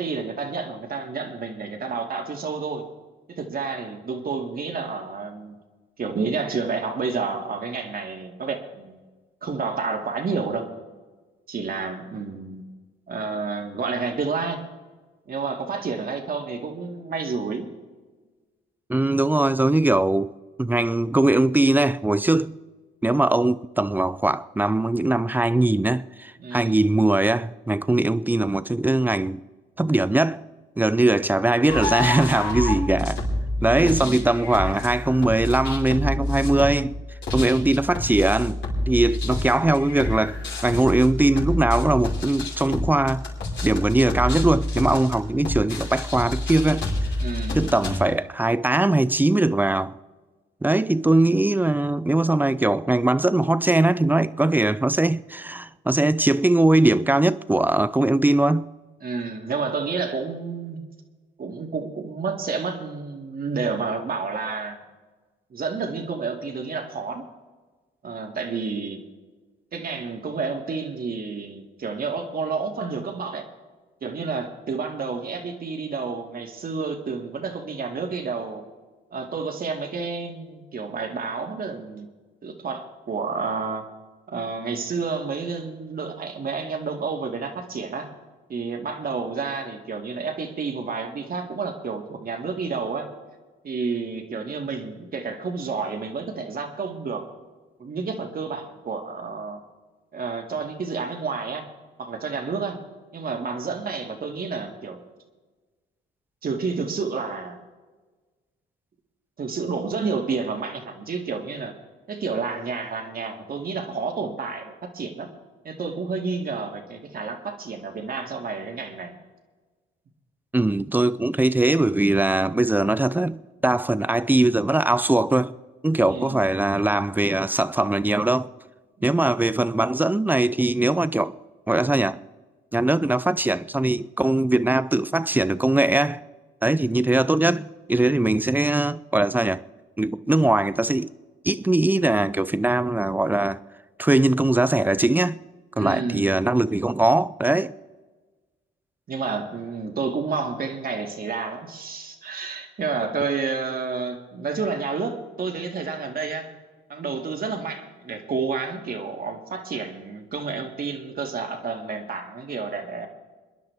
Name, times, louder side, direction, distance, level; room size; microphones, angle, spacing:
voice 1, 0.0-2.8 3.3-5.6 6.0-9.0 9.4-10.7 11.5-12.7 13.1-14.6 15.3-17.7 26.4-26.9 33.6-34.2 47.2-47.6 59.0-60.8 61.4-64.8 65.5-67.2 68.0-69.0 69.7-73.4 74.0-78.6 79.1-82.1 82.4-83.8 84.3-88.1 88.5-93.1 93.6-97.3 97.8-99.6 100.1-101.6 102.0-102.8 103.1-105.0 106.4-107.6 109.4-111.7 112.1-115.3 115.6-119.1 126.1-126.4 129.0-129.1 145.7-146.3 149.1-156.5 156.9-163.1, right 4 dB, 50° right, 2.3 m, -30 dB
voice 2, 18.9-20.3 20.6-22.6 23.0-29.4 29.8-30.4 30.8-33.2 33.6-37.0 37.3-43.3 43.6-46.9 47.6-49.9 50.6-58.7 120.5-125.5 125.8-128.5 129.0-131.4 131.7-132.2 132.7-136.2 136.6-139.6 140.0-141.1 141.4-143.6 144.0-145.4 145.8-147.7, right 2 dB, 10° right, 0.5 m, -21 dB
sound 1, 31.7-48.0, left 2 dB, 65° left, 5.2 m, -28 dB
27.5 x 10.5 x 3.5 m
cardioid pair, 90°, 20 cm